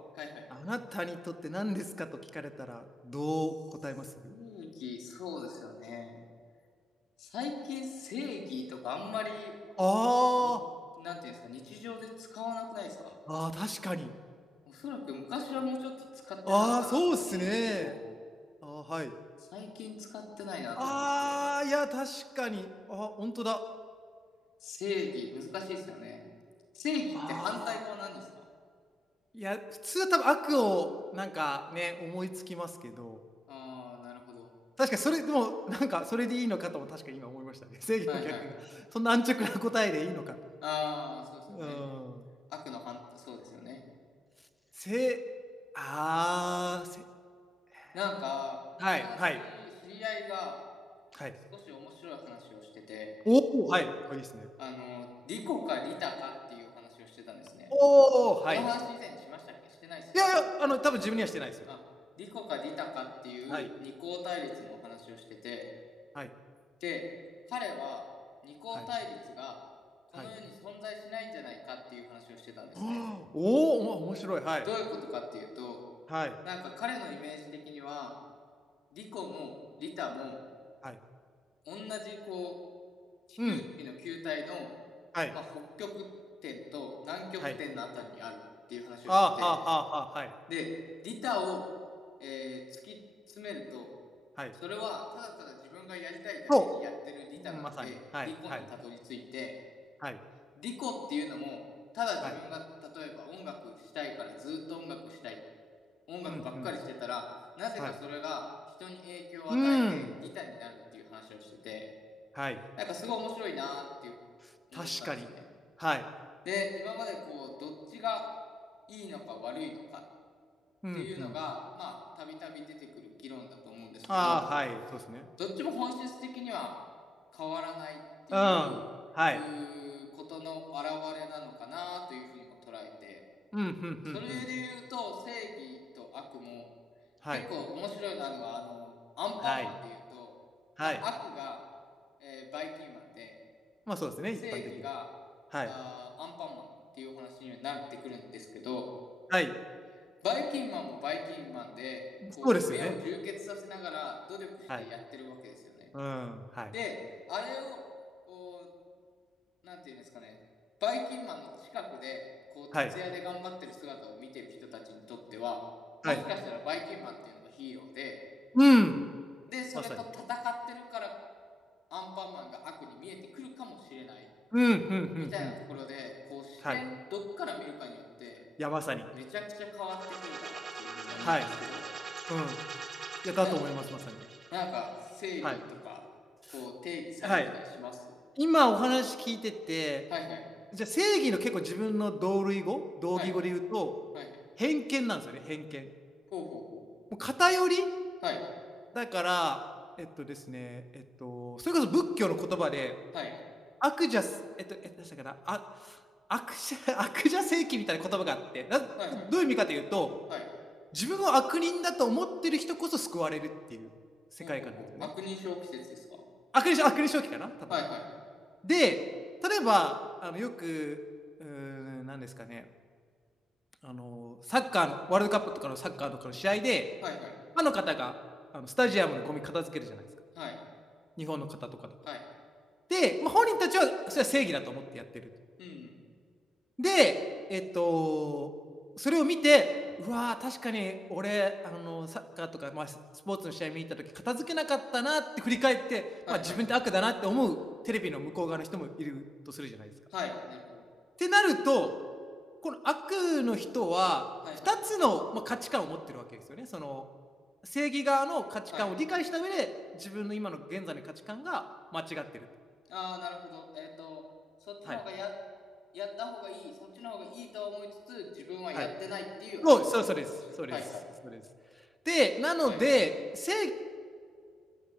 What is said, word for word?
はいはい。あなたにとって何ですかと聞かれたら、どう答えます？正義、そうですよね。最近正義とかあんまり、にあなんていうんですか、日常で使わなくないですか？あ、ああ、確かに。おそらく昔はもうちょっと使ってたのああ、かなそうっすと思うんですけね。ど、ああ、はい。最近使ってないなと思ってて、ああ、いや、確かに。あ、ほんとだ。正義、難しいですよね。正義って反対語はああ。何ですか？いや、普通は多分悪をなんかね、思いつきますけど、ああ、なるほど。確かにそれでも、なんかそれでいいのかとも確かに今思いましたね。正義はいはいの逆が。はい。そんな安直な答えでいいのかと。ああ、そうですようね。ん。悪の反そうですよね。せああ、せなんか、はいはい。昔知り合いがはい。少し面白い話をしてて、おお、はい。あ、いいですね。あの、利己か利他かっていう話をしてたんですね。おお、はい。この話以前にしましたっけ？してないっすよね。いやいや、あの、多分自分にはしてないですよ。あ、利己か利他かっていはい。う二項対立のお話をしてて、はい。で、彼は二項はい。対立がこはい。の世に存在しないんじゃないかっていう話をしてたんですね。おお、おも面白い、はい。どういうことかっていうと、はい。なんか彼のイメージ的には、利己も利他もはい。同じこう、地球うん。儀の球体の、はい。まあ、北極点と南極はい。点のあたりにあるっていう話をしてああ、はあて、はあはあ、はい。で、利他を、えー突き詰めると、はい。それはただただ自分がやりたいだけにやってる利他そう、まさに。なので、利己はいはい。にたどり着いて、はい。利己っていうのも、ただはい。自分が例えば音楽したいからずっと音楽したい。音うんう楽ばっかりしてん。たら、なぜはい。かそれが人に影響をう与えて利他ーん。になるっていう話をしてて、はい。なんかすごい面白いなっていう思っ確かに。たんですね。はい。で、今までこう、どっちがいいのか悪いのかうんうっていうのん。が、まあ、たびたび出てくる議論だと思うんですけああ、ど、はい、そうですね。どっちも本質的には変わらないってうん。いうはい。うーことの表れなのかなというふうにも捉えて、うん、ふんふんそれでふん。言うと正義と悪もはい。結構面白いなのは、あの、アンパはい。ンマンで言うと、まあ、はい。悪が、えーバイキンマンで、ま、そうですね、一般正的に。義が、はい。あーアンパンマンっていうお話にはなってくるんですけど、はい。バイキンマンもバイキンマンで、そうでこう、目をすよね。充血させながら努力しはい。てやってるわけですよね。うん、はい。で、あれを、こう、なんていうんですかね、バイキンマンの近くで、こう、はい。徹夜で頑張ってる姿を見てる人たちにとっては、もはい。しかしたらバイキンマンっていうのがヒーローで、うん。で、そまさに。れと戦ってるから、アンパンマンが悪に見えてくるかもしれない。うん、ふんふみたいなとんふん。ころで、こう視はい。点どっから見るかによって、いや、まさに。めちゃくちゃ変わってくるかなっていうふうに思うんはい。ですけど、うん。いや、だと思います、まさに。なんか正はい。義とか、こう定義されてたりはい。します？今お話聞いてて、はいはい。じゃ、正義の結構自分の同類語同はい。義語で言うと、はいはい。偏見なんすよね、偏見。ほうほうほもう偏りう。はい。だから、えっとですね、えっと、それこそ仏教の言葉で、はい。悪者すえっと、え、なんしたかな、あ悪者悪者正義みたいな言葉があって、などはいはい。ういう意味かというと、はい。自分を悪人だと思ってる人こそ救われるっていう世界ほうほうほう。観なんですよね。悪人小季節ですか？悪人悪人正気かな、多分。はいはい。で、例えば、あの、よく、うーん、なんですかね、あの、サッカーのワールドカップとかのサッカーとかの試合で、はいはい。ファンの方が、あの、スタジアムのゴミ片付けるじゃないですか。はい。日本の方とかだと。はい。で、ま、本人たちはそれは正義だと思ってやってると。うん。で、えっと、それを見て、うわ、確かに俺、あの、サッカーとか、まあ、ススポーツの試合見に行った時、片付けなかったなって振り返って、まあ、はいはい。自分って悪だなって思うテレビの向こう側の人もいるとするじゃないですか。はい。なるほど。ってなると、この悪の人ははいはい。ふたつの、ま、価値観を持ってるわけですよね。その、正義側の価値はい。観を理解した上で、自分の今の現在の価値観が間違ってる。ああ、なるほど。えっと、そっちはい。の方がややった方がいい、そっちの方がいいとは思いつつ、自分ははい。やってないっていうそう、そうそ悪の方です。そうです。はいはい。そうです。で、なのはい。で、せい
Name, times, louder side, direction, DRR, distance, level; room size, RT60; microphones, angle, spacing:
voice 1, 0.5-3.6 3.8-4.3 9.8-10.6 13.3-14.1 16.5-18.0 18.6-19.1 20.8-23.6 27.2-27.5 29.3-33.2 34.8-38.5 38.9-40.3 41.5-42.2 44.8-45.2 45.7-46.9 47.7-47.9 48.8-49.4 51.1-51.3 53.3-54.5 57.7-58.6 60.1-61.5 63.5-63.7 66.1-66.3 70.2-70.3 72.8-74.7 76.1-76.4 80.8-81.0 83.4-83.6 85.1-85.3 87.4-87.6 89.1-90.3 94.4-94.5 96.5-96.7 97.4-98.6 100.0-100.2 106.3-106.7 107.8-107.9 109.5-110.1 112.4-112.6 114.7-115.3 115.8-116.0 120.8-121.3 124.1-125.3 128.3-128.8 129.1-129.4 133.5-134.4 137.2-137.4 139.5-139.7 140.8-141.0 143.9-144.6 145.5-145.7 149.3-149.5 152.2-152.9 154.7-154.8 155.9-156.7 162.7-162.9 166.0-166.2 168.5-169.0 174.5-175.5 176.6-176.8 178.6-179.1 181.2-181.5 182.3-182.6 183.2-184.2 185.4-185.6 187.2-187.5 188.4-190.0 190.7-193.9 194.6-195.9 197.1-197.9 198.9-199.6 200.0-203.0 203.8-204.3 204.7-205.6 206.3-210.1 210.9-213.9 214.5-215.1 216.5-217.5 218.6-219.0 219.4-220.0 220.2-221.0 221.4-222.6 223.8-226.9 227.6-228.2 228.5-230.0 231.2-231.7 232.9-235.0 236.8-237.2 237.5-238.5 239.0-239.7 240.0-242.9 243.3-246.0 246.3-247.6 247.8-249.9 251.2-251.9 252.6-254.3 254.7-257.0 257.7-261.0 261.3-261.7 261.9-262.3 264.9-265.0 268.8-268.9 269.6-270.3 270.6-270.8 271.3-271.4 272.1-273.7, left 1 dB, 5° left, 8 dB, 2.2 m, -30 dB
voice 2, 4.3-6.2 7.2-9.5 10.4-10.5 11.0-13.1 14.7-18.0 19.5-21.5 24.6-26.3 26.7-28.4 33.5-34.5 38.1-38.4 40.6-41.8 42.5-43.8 47.9-50.6 51.5-53.1 54.6-57.7 58.5-60.1 61.7-61.8 62.2-65.6 66.8-67.0 67.5-68.0 68.4-69.6 70.1-73.1 74.6-75.8 76.4-78.1 78.9-79.5 79.8-80.4 81.7-82.5 83.3-84.7 85.3-86.1 86.4-88.4 88.7-89.5 90.5-90.7 91.0-91.6 92.2-93.0 93.3-93.9 94.6-96.4 96.8-98.0 98.2-99.5 100.6-101.6 101.9-105.4 106.1-107.3 107.6-108.4 108.8-110.1 110.3-111.9 112.8-114.2 114.7-115.5 116.5-118.2 118.9-120.0 120.9-124.4 125.4-126.7 127.3-128.0 128.3-128.8 129.3-133.2 134.1-136.7 137.3-140.3 140.8-141.6 142.2-143.4 144.4-145.1 145.6-146.7 147.0-148.9 149.9-152.1 152.3-155.9 156.7-157.0 157.3-157.8 158.3-158.7 159.6-160.4 160.8-162.2 162.5-165.6 166.0-168.2 169.5-171.1 171.9-174.3 175.2-178.4 179.1-181.8 183.4-183.6 184.5-185.6 185.8-186.0 186.5-188.0 190.1-190.4 193.1-193.3 194.1-194.3 196.3-196.8 198.2-198.4 203.1-203.3 209.0-209.2 210.3-210.4 214.4-216.3 217.7-218.0 227.0-227.3 230.4-230.6 232.1-232.2 235.6-235.9 246.3-246.6 250.1-250.8 254.4-254.7 258.7-258.9 262.9-264.2 264.7-265.3 265.9-269.7 270.5-271.0 272.6-272.8, left 5 dB, 80° left, 3 dB, 3.9 m, -40 dB
sound 1, 179.8-185.6, right 4 dB, 40° right, 4.0 m, -43 dB
27.5 x 13.5 x 9.6 m, 2.1 s
cardioid pair, 90°, 0 cm